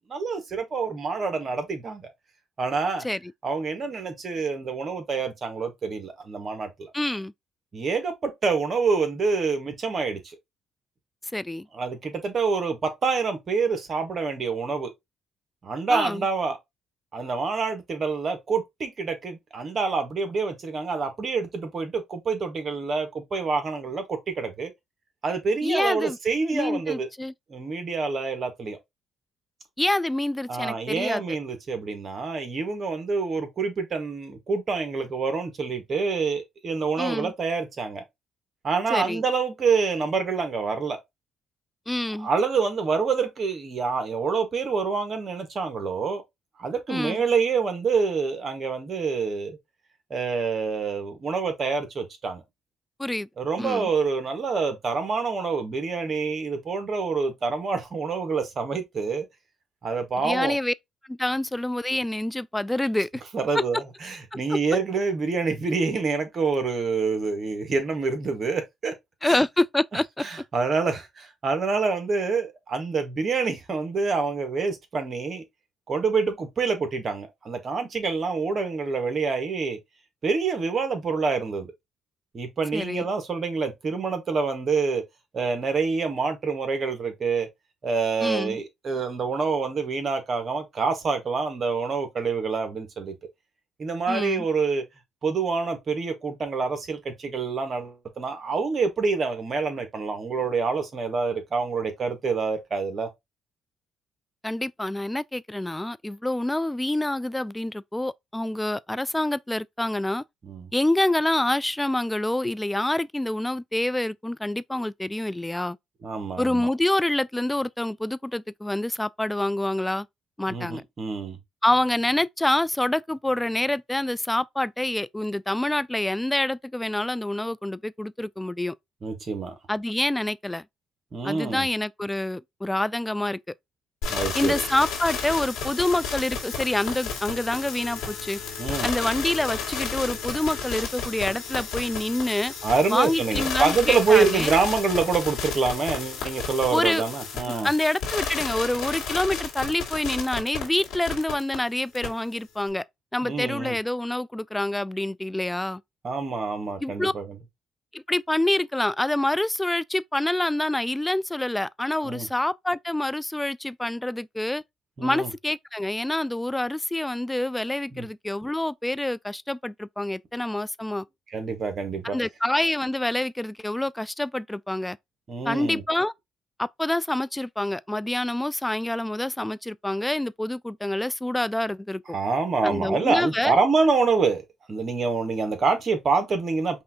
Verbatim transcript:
நல்லா சிறப்பா ஒரு மாநாட நடத்திட்டாங்க. ஆனா, சரி. அவங்க என்ன நெனச்சு அந்த உணவு தயாரிச்சாங்களோ தெரியல, அந்த மாநாட்ல. ம். ஏகப்பட்ட உணவு வந்து மிச்சமாயிடுச்சு. சரி. அது கிட்டத்தட்ட ஒரு பத்தாயிரம் பேரு சாப்பிட வேண்டிய உணவு. அண்டா, ஆ. அண்டாவா அந்த மாநாட்டு திடல்ல கொட்டி கிடக்கு. அண்டால அப்படி அப்படியே வச்சிருக்காங்க. அத அப்படியே எடுத்துட்டு போயிட்டு குப்பை தொட்டிகள்ல, குப்பை வாகனங்கள்ல கொட்டி கிடக்கு. அது பெரிய ஏன் அது அளவுல செய்தியா வந்தது. மீந்துருச்சு? மீடியால எல்லாத்துலயும். ஏன் அது ஆ மீந்துருச்சு? எனக்கு ஏன் தெரியாது. மீந்துச்சு அப்படின்னா, இவுங்க வந்து ஒரு குறிப்பிட்ட ன் கூட்டம் எங்களுக்கு வரும்னு சொல்லிட்டு, இந்த உணவுகள ம். தயாரிச்சாங்க. ஆனா, சரி. அந்த அளவுக்கு நபர்கள் அங்க வரல. ம். அல்லது வந்து வருவதற்கு யா எவ்வளோ பேர் வருவாங்கன்னு நெனச்சாங்களோ, அதற்கு ம். மேலேயே வந்து அங்க வந்து அ உணவ தயாரிச்சு வச்சுட்டாங்க. புரியுது. ரொம்ப ம். ஒரு நல்ல தரமான உணவு. பிரியாணி இது போன்ற ஒரு தரமான உணவுகள சமைத்து, அத பாவம் பிரியாணிய வேஸ்ட் பண்ணிட்டாங்கன்னு சொல்லும்போதே என் நெஞ்சு பதறுது. அதாவது நீங்க ஏற்கனவே பிரியாணி பிரியைன்னு எனக்கும் ஒரு இது எண்ணம் இருந்தது. அதனால அதனால வந்து அந்த பிரியாணிய வந்து அவங்க வேஸ்ட் பண்ணி, கொண்டு போயிட்டு குப்பையில கொட்டிட்டாங்க. அந்த காட்சிகள்லாம் ஊடகங்கள்ல வெளியாகி, பெரிய விவாத பொருளா இருந்தது. இப்ப சரி. நீங்க தான் சொல்றீங்கள்ல, திருமணத்தில வந்து அ நெறைய மாற்று முறைகள் இருக்கு. அ ம். அந்த உணவ வந்து வீணாக்காகாம காசாக்கலாம் அந்த உணவு கழிவுகள அப்படின்னு சொல்லிட்டு. இந்த மாரி ம். ஒரு பொதுவான பெரிய கூட்டங்கள், அரசியல் கட்சிகள்லாம் நடத்துனா, அவங்க எப்படி இத மேலாண்மை பண்ணலாம்? உங்களுடைய ஆலோசனை ஏதாவது இருக்கா? உங்களுடைய கருத்து ஏதாவது இருக்கா இதுல? கண்டிப்பா. நான் என்ன கேட்கிறேன்னா, இவ்ளோ உணவு வீணாகுது அப்படின்றப்போ, அவங்க அரசாங்கத்துல இருக்காங்கன்னா, ம். எங்கெங்கலாம் ஆசிரமங்களோ, இல்ல யாருக்கு இந்த உணவு தேவை இருக்குன்னு கண்டிப்பா அவங்களுக்கு தெரியும் இல்லையா? ஆமா, ஒரு ஆமா. முதியோர் இல்லத்துலருந்து ஒருத்தவங்க பொதுக்கூட்டத்துக்கு வந்து சாப்பாடு வாங்குவாங்களா? மாட்டாங்க. ம்ஹ்ம். ம். அவங்க நெனச்சா சொடக்கு போடுற நேரத்த அந்த சாப்பாட்ட எ இந்த தமிழ்நாட்டுல எந்த இடத்துக்கு வேணாலும் அந்த உணவ கொண்டு போய் குடுத்துருக்க முடியும். நிச்சயமா. அது ஏன் நெனைக்கல? அதுதான் ம். எனக்கு ஒரு ஒரு ஆதங்கமா இருக்கு. அது இந்த சரி. சாப்பாட்ட ஒரு பொதுமக்கள் இருக்கு சரி அந்த அங்க தாங்க வீணா போச்சு. அந்த ம். வண்டியில வச்சுக்கிட்டு ஒரு பொதுமக்கள் இருக்கக்கூடிய இடத்துல போய் நின்னு, அருமையா சொன்னீங்க. வாங்கிக்கிறீங்களான்னு பக்கத்துல போய் இருக்க கேட்டாலே, கிராமங்கள்ல கூட குடுத்துருக்கலாமே! நீங்க சொல்ல ஒரு வர்றது அதானே? ஆ. அந்த இடத்த விட்டுடுங்க. ஒரு 1 கிலோமீட்டர் தள்ளி போய் நின்னானே, வீட்ல இருந்து வந்து நெறைய பேர் வாங்கியிருப்பாங்க. நம்ம ம், தெருவுல ம். ஏதோ உணவு குடுக்குறாங்க அப்டின்ட்டு இல்லையா? ஆமா, ஆமா. இவ்ளோ கண்டிப்பா, கண்டிப்பா. இப்டி பண்ணியிருக்கலாம். அத மறுசுழற்சி பண்ணலாம் தான் நான் இல்லன்னு சொல்லல. ஆனா ஒரு ம், சாப்பாட்ட மறுசுழற்சி பண்றதுக்கு ம், மனசு கேட்கலங்க. ஏன்னா, அந்த ஒரு அரிசிய வந்து ம். விளைவிக்கிறதுக்கு எவ்ளோ பேரு கஷ்டப்பட்டுருப்பாங்க, எத்தன மாசமா. கண்டிப்பா, கண்டிப்பா. அந்த காய வந்து விளைவிக்கிறதுக்கு எவ்ளோ கஷ்டப்பட்டுருப்பாங்க. ம். கண்டிப்பா அப்பதான் சமைச்சிருப்பாங்க. மதியானமோ, சாயங்காலமோ தான் சமைச்சிருப்பாங்க. இந்த பொதுக்கூட்டங்கள்ல சூடா தான் இருந்திருக்கும். ஆமா, அந்த ஆமா. இல்ல அது உணவ தரமான உணவு. அந்த நீங்க நீங்க அந்த காட்சிய பார்த்திருந்தீங்கன்னா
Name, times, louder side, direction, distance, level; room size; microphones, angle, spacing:
voice 1, 0.1-2.0 2.6-3.1 3.4-6.7 7.7-10.4 11.7-14.9 15.6-16.6 17.1-24.7 25.2-27.1 27.5-28.8 30.5-38.0 38.6-41.0 42.2-46.2 46.6-49.6 50.1-52.4 53.4-59.3 59.8-60.6 63.3-68.9 69.2-69.4 70.2-75.4 75.9-79.8 80.2-81.7 82.3-85.0 85.3-87.5 87.8-93.1 93.8-94.8 95.2-103.1 110.4-110.7 116.0-116.7 120.5-121.4 129.0-129.6 131.1-131.7 134.1-134.6 138.6-138.9 142.6-147.7 153.2-153.8 156.0-157.4 162.0-162.3 165.0-165.3 167.9-168.1 171.3-172.2 175.3-175.8 182.1-184.4 184.7-186.8, right 4 dB, 50° right, 1.6 m, -26 dB
voice 2, 6.9-7.3 11.3-11.7 15.9-16.2 25.6-26.2 26.5-27.3 29.8-31.2 37.0-37.3 38.9-39.2 41.9-42.3 46.9-47.2 53.0-53.3 53.6-53.9 60.2-60.7 61.1-63.2 63.5-63.6 64.5-64.6 69.2-70.2 82.7-83.1 88.2-88.6 94.1-94.5 104.4-110.2 110.7-115.8 116.4-120.1 120.4-120.8 121.6-128.8 129.7-130.6 131.2-133.4 134.3-138.4 138.8-142.5 142.9-144.5 146.7-147.0 147.6-152.8 153.1-155.8 156.8-157.1 157.9-164.6 165.0-171.1 172.0-175.0 175.4-176.1 176.6-182.0 182.6-183.6, left 1 dB, 10° left, 0.3 m, -26 dB
sound 1, 134.0-151.6 151.9-152.1, left 6 dB, 80° left, 2.0 m, -32 dB
5.4 x 2.7 x 3.6 m
supercardioid pair, 60°, 0 cm